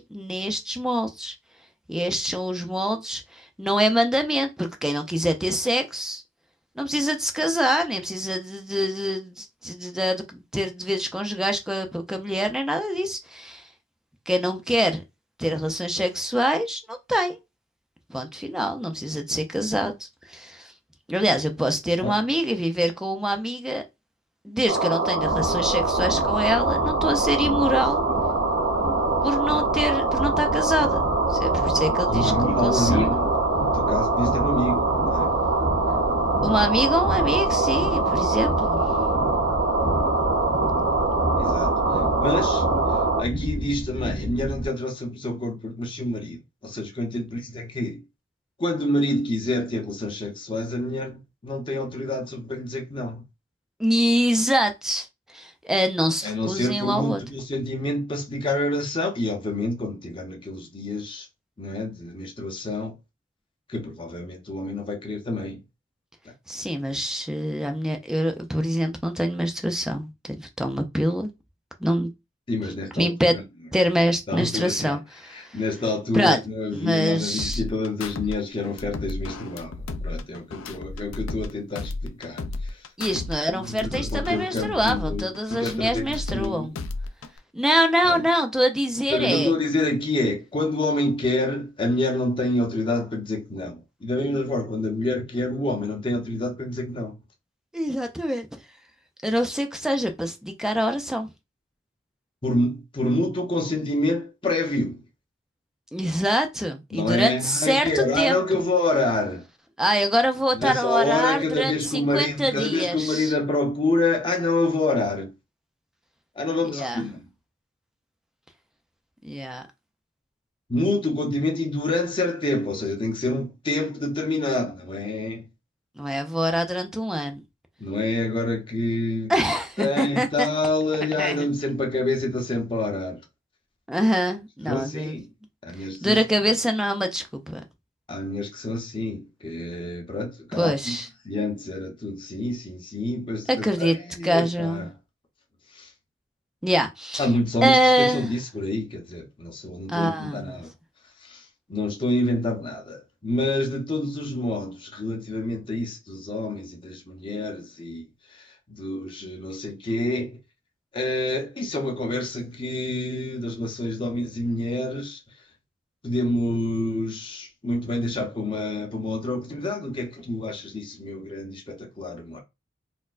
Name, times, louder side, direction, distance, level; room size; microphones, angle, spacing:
voice 1, 0.0-1.3 1.9-6.2 6.8-13.6 14.3-15.0 15.4-17.4 18.1-20.7 21.1-23.8 24.4-28.0 29.2-31.0 31.3-33.3 36.4-38.8 53.8-57.2 66.5-71.3 71.8-72.1 72.9-73.4 73.7-75.6 76.1-76.4 76.7-77.6 83.0-86.7 87.5-89.5 97.7-98.6 99.2-101.3 105.9-108.6 109.8-113.3 116.6-117.0 119.2-119.6 126.0-127.4 129.3-130.5 131.2-131.4 133.9-135.2 135.8-137.6 140.5-141.1 143.5-144.0 144.2-144.9 146.6-147.3 147.6-148.3 149.9-150.6, equal, 5° right, 0.4 m, -25 dB
sound 1, 24.7-43.2, right 3 dB, 65° right, 0.6 m, -23 dB
sound 2, 25.1-44.7, equal, 75° left, 1.7 m, -31 dB
voice 2, 32.0-33.3 33.6-35.3 41.4-42.6 42.9-48.0 48.6-53.2 56.2-61.3 61.6-63.0 63.7-65.6 72.5-73.4 74.3-75.0 75.3-82.8 83.5-86.7 88.1-88.2 89.1-97.2 102.4-105.0 106.9-109.4 110.5-115.3 116.4-117.2 120.7-125.4 127.8-129.3 129.8-133.2 134.7-135.2 135.6-136.2 138.1-141.0 141.2-144.9 145.7-145.9 147.2-150.7 151.2-151.4 151.7-158.0 158.3-160.4 160.9-165.2 166.0-172.4, left 2 dB, 25° left, 0.7 m, -27 dB
sound 3, 77.4-78.3 78.6-81.5 81.8-83.3 83.6-86.5 86.8-87.4, left 2 dB, 90° left, 0.4 m, -33 dB
4.2 x 2.1 x 2.4 m
head